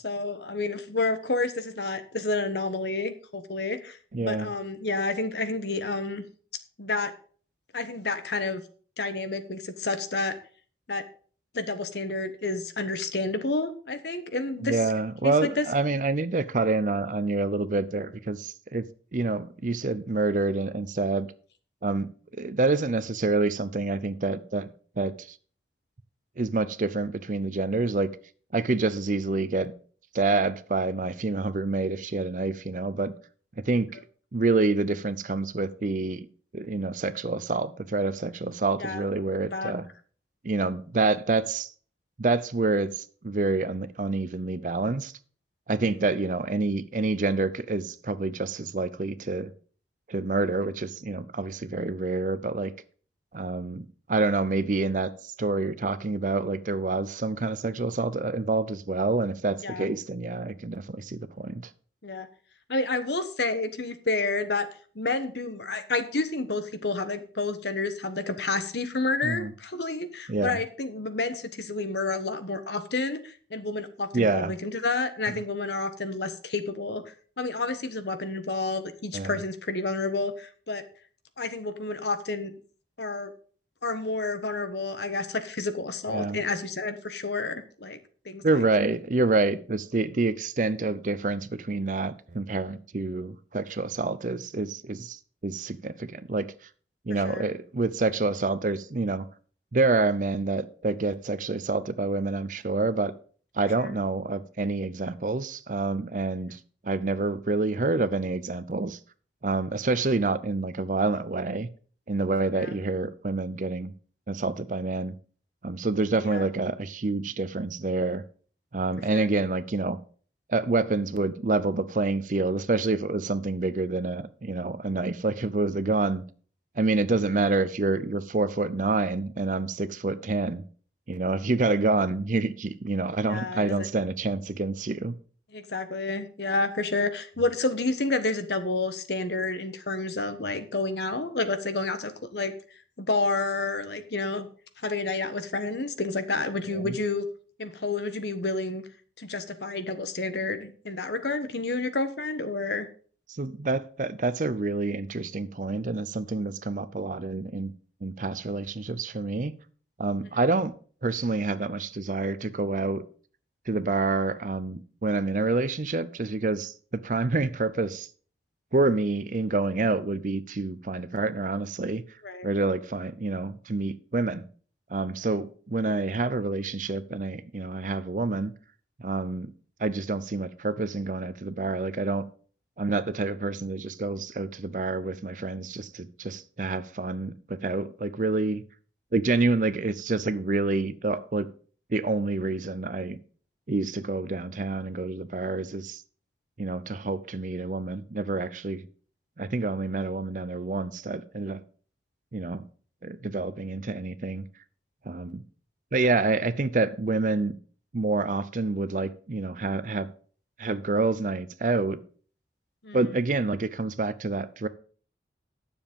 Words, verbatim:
So, I mean, for of course, this is not this is an anomaly, hopefully. Yeah. But um, yeah, I think I think the um that I think that kind of dynamic makes it such that that the double standard is understandable, I think, in this Yeah, case well, like this. I mean, I need to cut in on, on you a little bit there because if you know, you said murdered and, and stabbed. Um, that isn't necessarily something I think that that that is much different between the genders. Like I could just as easily get stabbed by my female roommate if she had a knife, you know, but I think really the difference comes with the, you know, sexual assault. The threat of sexual assault is Yeah, really where it uh, that you know, that that's that's where it's very un unevenly balanced. I think that, you know, any any gender c- is probably just as likely to to murder, which is, you know, obviously very rare, but like um I don't know, maybe in that story you're talking about, like there was some kind of sexual assault uh, involved as well, and if that's the yeah. case, then yeah, I can definitely see the point. Yeah. I mean, I will say, to be fair, that men do, mur- I, I do think both people have, like, both genders have the capacity for murder, Mm, probably. But yeah, I think men statistically murder a lot more often, and women often fall yeah, victim to that. And I think women are often less capable. I mean, obviously, if there's a weapon involved, each yeah, person's pretty vulnerable. But I think women often are are more vulnerable, I guess, to, like physical assault. yeah. And as you said, for sure, like things You're like, right. You're right. This the the extent of difference between that compared to sexual assault is is is is significant. Like, you for know, sure. it, with sexual assault, there's, you know, there are men that that get sexually assaulted by women, I'm sure, but I For don't sure. know of any examples, um, and I've never really heard of any examples, um, especially not in like a violent way, in the way that Yeah. you hear women getting assaulted by men. Um, so there's definitely Yeah. like a, a huge difference there. Um, For and sure. again, like, you know, uh, weapons would level the playing field, especially if it was something bigger than a, you know, a knife. Like if it was a gun, I mean, it doesn't matter if you're you're four foot nine and I'm six foot ten. You know, if you got a gun, you you, you know, I don't Yeah, I don't stand a chance against you. exactly. Yeah, for sure. What, so do you think that there's a double standard in terms of like going out? Like, let's say going out to a cl- like a bar, or, like, you know, having a night out with friends, things like that. Would you would Yeah. you impose, would you be willing to justify a double standard in that regard between you and your girlfriend, or So that, that that's a really interesting point, and it's something that's come up a lot in in, in past relationships for me. Um, I Mhm. don't personally have that much desire to go out to the bar um, when I'm in a relationship, just because the primary purpose for me in going out would be to find a partner, honestly, or Right. to like find, you know, to meet women. Um, so when I have a relationship and I, you know, I have a woman, um, I just don't see much purpose in going out to the bar. Like I don't, I'm not the type of person that just goes out to the bar with my friends just to just to have fun without like really like genuine like it's just like really the like the only reason I used to go downtown and go to the bars is, you know, to hope to meet a woman. Never actually, I think I only met a woman down there once that ended up, you know, developing into anything. Um, but yeah, I, I think that women more often would like, you know, have have have girls' nights out. But Mm. again, like it comes back to that threat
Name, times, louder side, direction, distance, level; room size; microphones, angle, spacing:
voice 1, 0.0-6.2 6.8-7.1 7.7-8.6 9.0-10.3 10.9-11.0 11.5-14.8 15.2-15.6 38.8-39.1 39.4-39.7 45.9-46.0 59.6-59.9 62.0-62.3 62.7-64.7 64.9-80.8 81.4-82.5 83.0-83.3 83.8-88.0 88.2-88.4 97.2-97.5 103.8-103.9 112.6-112.7 116.3-116.4 119.1-119.3 133.3-133.9 135.5-142.5 143.0-144.5 144.8-147.3 147.6-148.8 149.2-152.9 172.2-172.5 212.8-213.1, left 3 dB, 70° left, 1.1 m, -30 dB
voice 2, 4.1-4.5 14.6-18.9 19.1-21.3 21.8-25.4 26.4-28.1 28.5-29.7 30.1-33.1 33.6-34.0 34.3-36.3 36.5-39.9 40.4-41.7 42.2-45.1 45.7-49.5 50.1-52.7 53.3-61.7 69.2-69.5 70.3-70.6 74.1-74.5 75.3-75.4 79.1-79.4 86.1-86.4 88.4-96.7 97.1-99.3 99.7-103.1 103.5-109.0 109.4-111.7 112.1-113.9 114.3-115.1 115.6-118.2 118.7-120.0 120.5-126.2 126.8-130.6 131.1-135.1 146.7-147.0 153.3-157.7 158.0-159.5 160.0-160.7 161.0-163.0 163.7-168.1 168.7-172.0 172.4-174.4 174.9-178.5 179.0-179.5 179.8-182.2 182.8-188.6 189.1-191.5 191.9-193.2 193.7-196.0 196.6-198.8 199.4-201.6 202.3-202.6 203.0-204.4 205.0-205.4 205.9-207.6 207.9-210.1 210.6-212.0 212.9-214.7, right 3 dB, 45° right, 0.6 m, -27 dB
9.8 x 7.1 x 5.3 m
head